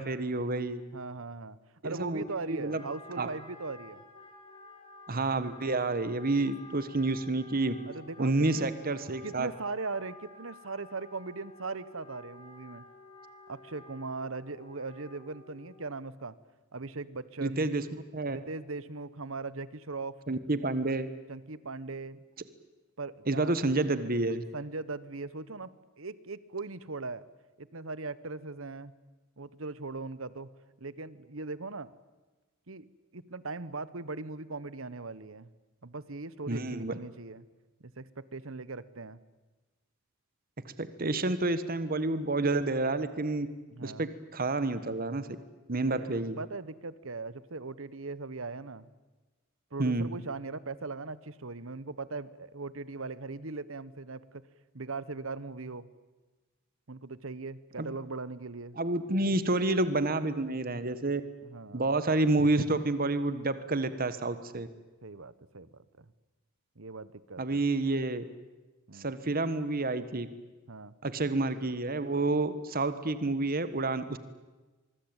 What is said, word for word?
फेरी हो गई, हाँ हाँ हाँ, ये अरे सब वो भी तो मूवी आ रही भी है, मतलब हाउसफुल फाइव आप। भी तो आ रही है। हाँ अभी आ रही है, अभी तो उसकी न्यूज़ सुनी कि अरे देखा उन्नीस कितने एक्टर्स एक कितने साथ। सारे आ रहे हैं, कितने सारे सारे कॉमेडियन सारे एक साथ आ रहे हैं मूवी में। अक्षय कुमार, अजय वो अजय देवगन तो नहीं है, क्या नाम है उसका, अभिषेक बच्चन, रितेश देशमुख है। रितेश देशमुख, हमारा जैकी श्रॉफ, चंकी पांडे। चंकी पांडे, च- पर इस क्या बार तो नाम है, संजय दत्त भी है। संजय दत्त भी है, सोचो ना, एक एक कोई नहीं छोड़ा है। इतने सारी एक्ट्रेसेस हैं, वो तो चलो छोड़ो उनका तो, लेकिन ये देखो ना कि इतना टाइम बाद कोई बड़ी मूवी कॉमेडी आने वाली है। अब बस यही स्टोरी अच्छी हम्म। निकलनी चाहिए, जैसे एक्सपेक्टेशन लेके रखते हैं। एक्सपेक्टेशन तो इस टाइम बॉलीवुड बहुत ज़्यादा दे रहा है, लेकिन उस पर हाँ, खड़ा नहीं उतर रहा ना सही। मेन बात तो यही है। पता है दिक्कत क्या है, जब से ओ टी टी ये सभी आया ना, प्रोड्यूसर कोई चाह हम्म। नहीं रहा पैसा लगाना अच्छी स्टोरी में। उनको पता है ओ टी टी वाले खरीद ही लेते हैं हमसे, चाहे क- बेकार से बेकार मूवी हो, उनको तो चाहिए अब कैटलॉग बढ़ाने के लिए। अब उतनी स्टोरी ये लोग बना भी तो नहीं रहे हैं, जैसे बहुत हाँ, सारी मूवीज तो अपनी बॉलीवुड डब कर लेता है साउथ से। सही बात है, सही बात है, ये बात दिक्कत अभी है। ये हम्म, सरफिरा मूवी आई थी, हाँ, अक्षय कुमार की है वो। साउथ की एक मूवी है उड़ान, उस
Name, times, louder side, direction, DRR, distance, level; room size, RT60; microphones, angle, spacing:
voice 1, 0.0-0.8 1.8-2.8 3.2-3.3 5.1-7.7 8.2-9.5 17.4-17.8 18.1-18.4 20.3-21.1 23.3-24.4 36.5-36.9 40.8-43.5 43.8-45.3 45.7-46.4 49.8-50.1 57.8-57.9 58.8-61.2 61.7-64.7 67.4-68.2 68.9-70.3 71.0-74.2, right 2 dB, 45° right, 12 dB, 1.5 m, -29 dB
voice 2, 0.9-1.6 1.8-4.0 7.9-8.7 9.2-12.8 13.5-16.4 16.7-17.7 18.3-20.2 21.3-22.2 23.0-23.6 24.5-27.2 27.6-28.9 29.4-30.5 30.8-31.9 32.7-35.5 35.8-37.5 37.8-39.2 43.7-44.1 45.9-48.9 49.7-54.4 54.7-55.9 56.9-58.8 61.4-61.8 65.0-66.1 66.8-67.6 68.9-69.1 70.7-70.9, right 3 dB, 70° right, 17 dB, 1.2 m, -39 dB
Wind instrument woodwind instrument, 1.9-15.9, left 2 dB, 25° left, 4.0 m, -52 dB
24.5 x 23.0 x 9.0 m, 1.2 s
head